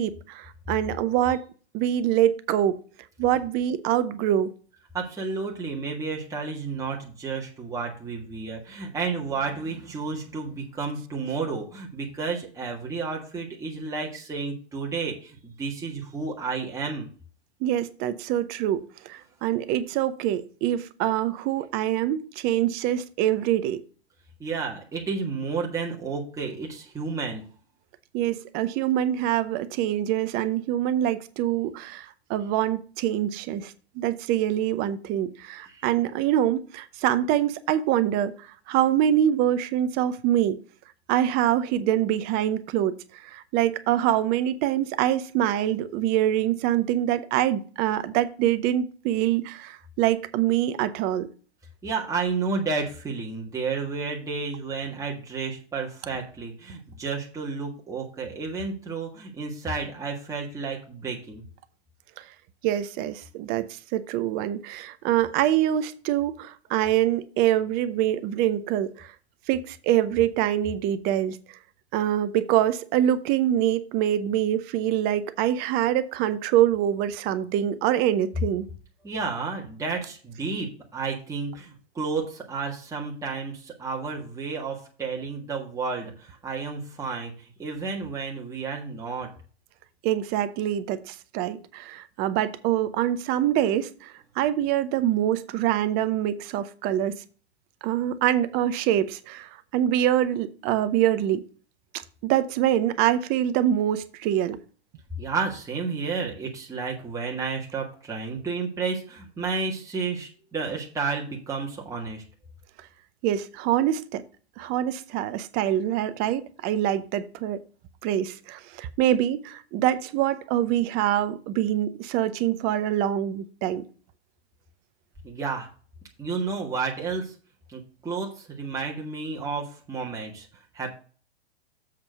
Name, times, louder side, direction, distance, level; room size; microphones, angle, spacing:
voice 1, 0.0-1.5 1.7-2.8 3.2-4.5 17.6-23.8 28.1-40.6 41.1-43.0 43.2-51.3 62.2-62.3 62.6-69.1 69.5-71.4 71.9-78.7 90.0-97.2 97.8-101.4 102.2-104.6 113.2-114.2 114.6-117.6 118.0-123.8, right 11 dB, 30° right, 0.6 m, -25 dB
voice 2, 4.9-17.1 24.4-27.4 35.6-35.8 51.8-61.4 79.0-89.3 105.2-112.2 125.2-125.7 126.2-127.4 127.7-130.5 130.7-130.9, right 4 dB, 10° right, 1.6 m, -31 dB
7.5 x 4.4 x 6.3 m
hypercardioid pair, 120°, 33 cm